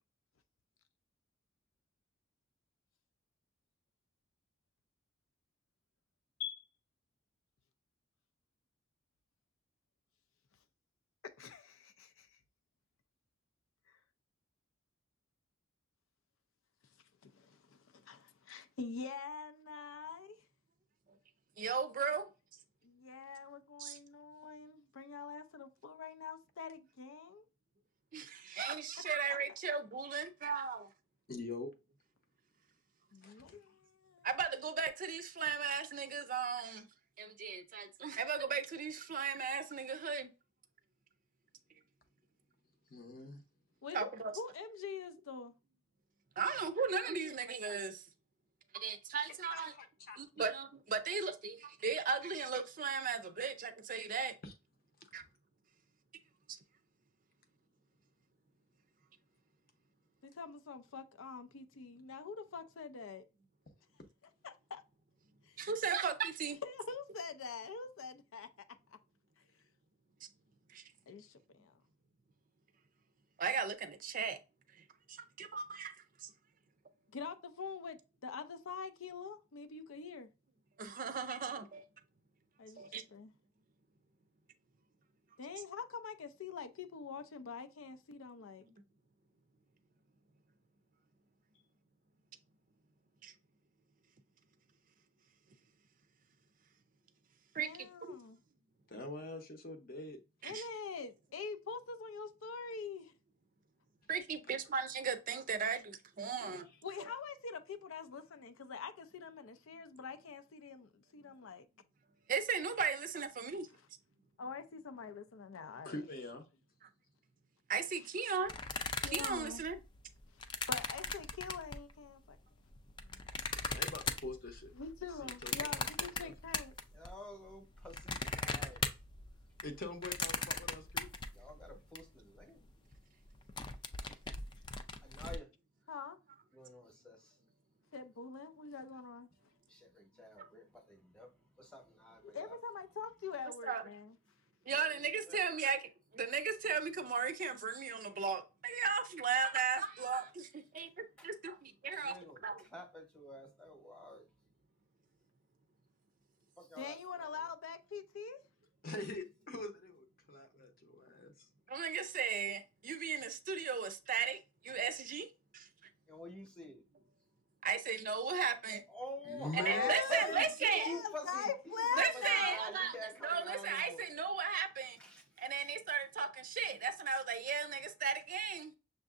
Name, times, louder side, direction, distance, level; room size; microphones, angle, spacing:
voice 1, 11.2-12.3 17.2-17.6 18.0-20.4 22.8-27.4 33.1-34.3 43.8-44.1 44.4-45.5 60.2-63.2 64.4-64.8 66.6-68.5 71.1-71.7 77.1-80.3 82.6-82.8 83.1-83.3 85.4-88.6 97.6-98.4 100.4-103.1 106.8-111.7 114.4-116.0 119.0-119.6 120.7-122.4 123.1-123.2 124.8-126.7 135.9-136.2 137.9-139.3 142.2-144.1 156.8-158.4 169.6-170.1 170.7-172.6, left 5 dB, 80° left, 0.5 m, -44 dB
voice 2, 21.6-22.3 23.8-24.0 28.1-30.9 34.2-36.9 37.2-40.3 43.9-44.3 46.4-48.0 48.7-49.7 50.2-54.3 55.1-55.2 56.5-56.6 65.6-66.6 70.7-70.8 73.4-74.4 75.1-76.0 76.2-76.3 80.8-81.8 82.8-83.0 93.2-93.3 97.5-98.2 100.4-100.7 104.1-106.7 107.0-107.1 112.3-113.7 117.7-118.5 119.0-119.8 140.4-140.5 143.6-143.8 144.7-152.1 152.4-152.6 161.7-165.3 165.5-165.7 167.6-168.8 169.5-170.9 172.0-175.0 175.4-178.7, right 6 dB, 40° right, 0.5 m, -36 dB
voice 3, 31.3-31.7 33.2-33.3 42.9-43.4 49.5-50.2 54.4-54.5 98.9-100.2 106.4-106.6 115.8-116.4 123.5-124.7 125.2-125.8 126.2-126.3 129.6-131.1 158.8-161.3 169.3-170.8, left 2 dB, 45° left, 0.8 m, -44 dB
sound 1, 118.5-121.9 122.6-127.1 127.4-132.0 132.4-132.5 132.7-133.0 133.3-135.4, left 4 dB, 25° left, 0.3 m, -39 dB
voice 4, 126.9-128.9 131.3-132.6 135.0-135.5 136.5-137.4 139.7-141.3 141.6-142.6 144.7-145.5 151.2-151.3 152.0-154.2 156.6-157.5 166.1-166.8 168.9-174.0 175.0-175.5, left 1 dB, 5° left, 0.9 m, -48 dB
6.5 x 2.6 x 2.4 m
head